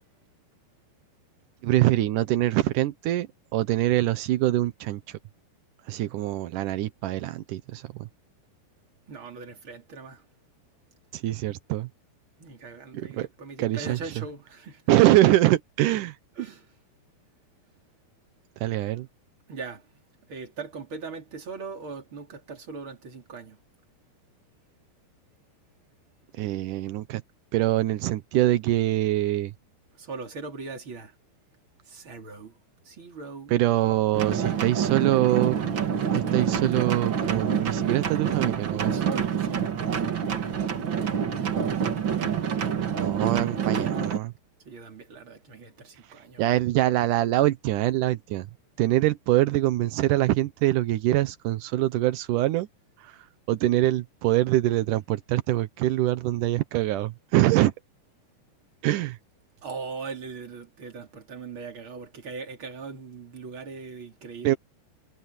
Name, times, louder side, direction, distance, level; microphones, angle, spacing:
voice 1, 1.6-3.3 3.5-5.2 5.9-8.1 11.1-11.9 12.9-13.3 13.6-14.0 14.9-16.2 18.6-19.1 26.3-27.2 27.5-29.5 33.5-35.6 36.1-39.1 43.0-44.3 46.4-48.5 48.8-52.7 53.0-57.7 58.8-59.2 64.4-64.5, right 15 dB, 85° right, 1.8 m, -24 dB
voice 2, 9.1-10.2 12.4-14.9 16.4-16.7 19.5-19.9 20.3-23.6 29.9-31.2 31.9-32.5 32.8-33.5 38.9-39.8 44.6-46.6 59.6-64.6, right 4 dB, 30° right, 3.6 m, -40 dB
sound 1, 34.1-44.2, right 7 dB, 55° right, 1.3 m, -27 dB
omnidirectional pair, 4.9 m